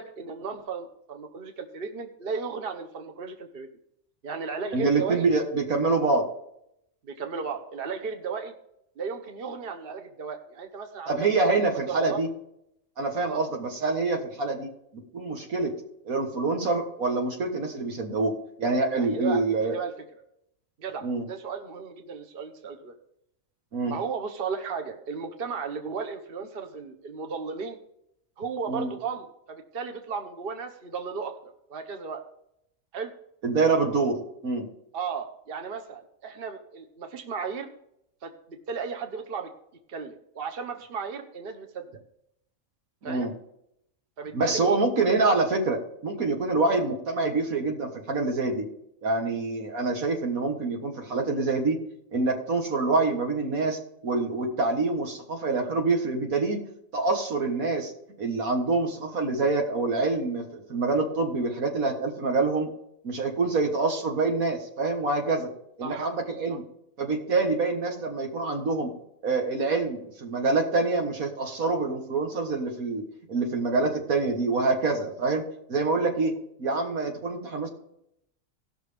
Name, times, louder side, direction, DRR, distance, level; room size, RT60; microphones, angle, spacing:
voice 1, 0.0-3.7 4.2-5.3 7.0-8.5 9.0-11.2 11.5-12.2 13.2-13.4 19.0-19.9 20.8-22.9 23.9-27.8 28.4-31.3 31.7-32.2 32.9-33.1 34.9-37.7 38.2-39.5 39.9-41.9 43.0-43.3 44.2-44.8 45.1-45.2 65.8-66.1 66.5-66.6, right 5 dB, 45° right, 5 dB, 1.2 m, -35 dB
voice 2, 4.7-6.3 11.1-12.3 13.0-14.7 15.1-15.7 16.1-18.3 18.6-19.8 21.0-21.2 23.7-23.9 28.7-28.9 33.4-34.7 43.0-43.3 44.3-48.7 49.0-51.8 52.1-56.6 56.9-57.9 58.2-62.7 63.0-65.5 65.8-66.6 67.0-68.9 69.2-73.0 73.3-77.7, right 3 dB, 85° right, 3 dB, 2.1 m, -26 dB
18.0 x 6.2 x 3.5 m, 0.76 s
omnidirectional pair, 1.4 m